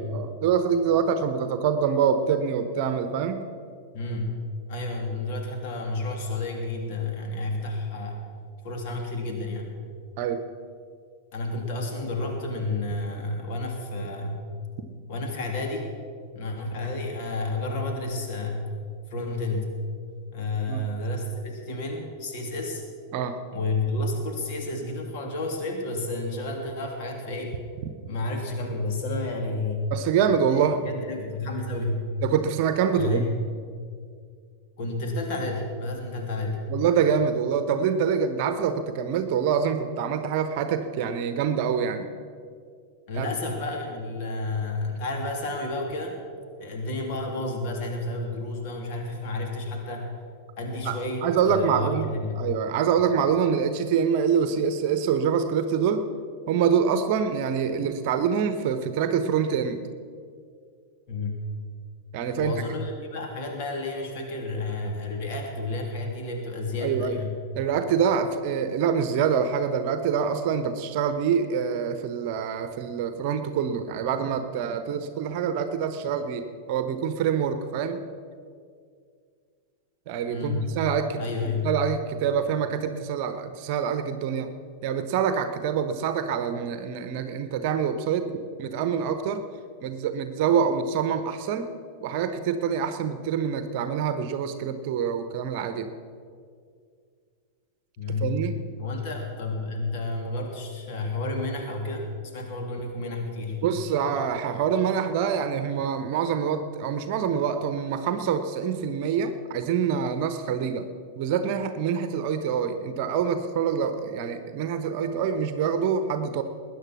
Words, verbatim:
دلوقتي فاضيك دلوقتي عشان بتتقدم بقى وبتبني وبتعمل فاهم. امم ايوه، يعني دلوقتي حتى مشروع السعوديه الجديد ده يعني هيفتح آه، فرص عمل كتير جدا يعني. ايوه. انا كنت اصلا جربت من آه، وانا في آه، وانا في اعدادي وانا في اعدادي آه، اجرب ادرس فرونت اند. درست اتش تي ام ال سي اس اس، اه. وخلصت كورس سي اس اس. جيت ادخل على جافا سكريبت بس انشغلت بقى في حاجات في ايه، ما عرفتش اكمل. بس انا يعني بس جامد والله. بجد كنت متحمس قوي. ده كنت في سنة كام بتقول؟ كنت في ثالثه اعدادي، بدات من ثالثه اعدادي. والله ده جامد والله. طب ليه انت ليه انت عارف لو كنت كملت والله العظيم كنت عملت حاجة في حياتك يعني جامدة قوي يعني. يعني للاسف بقى ال- انت عارف بقى ثانوي بقى وكده، الدنيا بقى باظت بقى ساعتها بسبب الدروس بقى ومش عارف إيه، ما عرفتش حتى ادي شويه عايز اقول لك آه، وقت معلومة. لل- ايوه عايز اقول لك معلومة ان ال اتش تي ام ال وال سي اس اس والجافا سكريبت دول هم دول اصلا يعني اللي بتتعلمهم في, في تراك الفرونت اند. مم. يعني فانت. واظن بقى في بقى حاجات بقى اللي هي مش فاكر، الرياكت اللي هي الحاجات دي اللي بتبقى زياده ايوه ايوه. تقريبا. الرياكت ده آه، لا مش زياده ولا حاجه. ده الرياكت ده اصلا انت بتشتغل بيه آه، في ال في الفرونت كله يعني بعد ما ت- تدرس كل حاجه الرياكت ده هتشتغل بيه. هو بيكون فريم ورك فاهم. يعني بيكون امم بيسهل عليك كت- ايوه ايوه. بيسهل عليك الكتابه فيها مكاتب تسهل تسهل عليك الدنيا. يعني بتساعدك على الكتابه وبتساعدك على إن- إن- انك انت تعمل ويب سايت متامن اكتر متز- متزوق ومتصمم احسن وحاجات كتير تانية احسن بكتير من انك تعملها بالجافا سكريبت والكلام العادي ده. انت امم فاهمني؟ هو انت، طب انت ما جربتش حوار المنح او كده؟ سمعت برضه ان ليكم منح كتير. بص ع- حوار المنح ده يعني هما معظم الوقت او مش معظم الوقت هم خمسة وتسعين في المية عايزين ناس خريجة. بالذات منح منحة الاي تي اي انت اول ما تتخرج لو يعني منحة الاي تي اي مش بياخدوا حد طالب.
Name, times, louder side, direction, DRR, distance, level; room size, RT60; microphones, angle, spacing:
voice 1, 0.0-3.5 10.2-10.4 20.7-20.8 23.1-23.4 27.8-27.9 29.9-30.8 32.2-33.3 36.7-42.1 43.1-43.3 50.8-51.0 51.2-56.1 56.5-59.8 62.1-62.8 66.8-67.2 67.5-78.0 80.1-81.2 81.6-84.5 84.8-88.3 88.6-89.4 89.8-91.7 92.0-95.9 98.2-98.6 103.6-110.9 111.2-116.4, right 7 dB, 45° right, 10 dB, 1.0 m, -25 dB
voice 2, 3.9-8.2 8.6-9.7 11.3-14.4 15.1-15.9 16.3-18.7 19.1-19.7 20.3-22.8 23.5-27.6 28.0-29.9 30.5-32.2 32.9-33.5 34.8-36.6 43.1-46.2 46.6-50.1 50.6-52.4 61.1-61.4 62.3-67.3 80.3-80.8 81.2-81.7 98.0-98.4 98.8-102.1 102.3-103.6, left 2 dB, 45° left, 2 dB, 3.0 m, -31 dB
20.0 x 9.6 x 6.2 m, 2.2 s
figure-of-eight pair, 90°, 0 cm